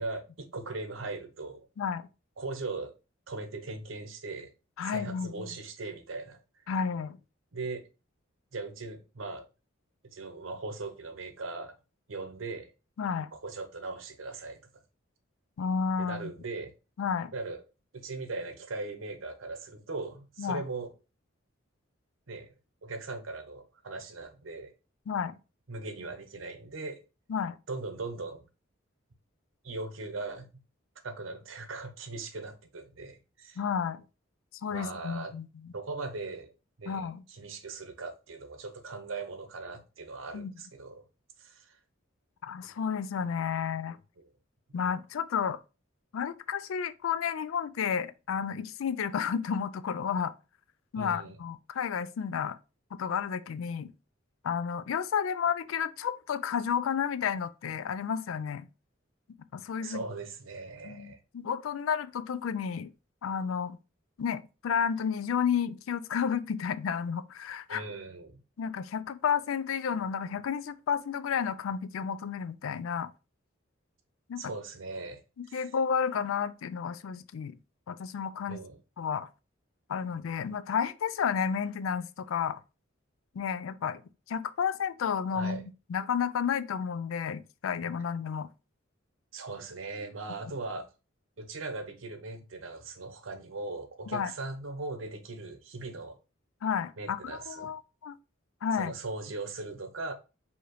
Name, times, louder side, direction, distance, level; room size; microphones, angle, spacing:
voice 1, 0.0-1.7 2.4-2.9 3.3-4.5 4.8-6.4 7.5-7.8 8.5-9.4 10.1-11.7 12.1-12.7 13.4-14.6 16.0-16.7 17.3-17.6 17.9-20.9 22.3-22.5 22.8-24.7 25.7-27.0 27.7-28.5 29.6-30.5 31.0-33.6 34.7-35.3 35.7-36.5 36.8-41.0 41.4-41.8 50.9-51.4 59.8-61.2 67.7-68.4 74.4-75.2 75.5-75.7 78.5-78.8 85.3-85.6 89.3-90.9 91.4-96.2 97.0-97.7 98.7-100.1, right 3 dB, 80° right, 0.8 m, -39 dB
voice 2, 1.8-2.1 4.8-5.6 6.7-7.2 13.0-13.3 15.6-16.3 17.0-17.3 20.4-20.6 25.1-25.4 27.3-27.6 33.6-34.0 34.6-35.7 36.9-37.2 40.3-40.5 42.4-44.0 44.7-45.6 46.1-50.3 50.9-52.6 53.0-53.9 54.4-58.7 59.5-60.0 60.8-62.9 63.2-63.8 64.2-67.8 68.6-73.1 74.3-74.4 75.4-77.6 77.9-78.6 79.0-79.3 79.9-82.6 83.4-84.0 84.3-88.5 94.1-94.3 96.6-98.1 98.6-98.9, left 7 dB, 85° left, 0.4 m, -31 dB
4.7 x 2.8 x 3.1 m
head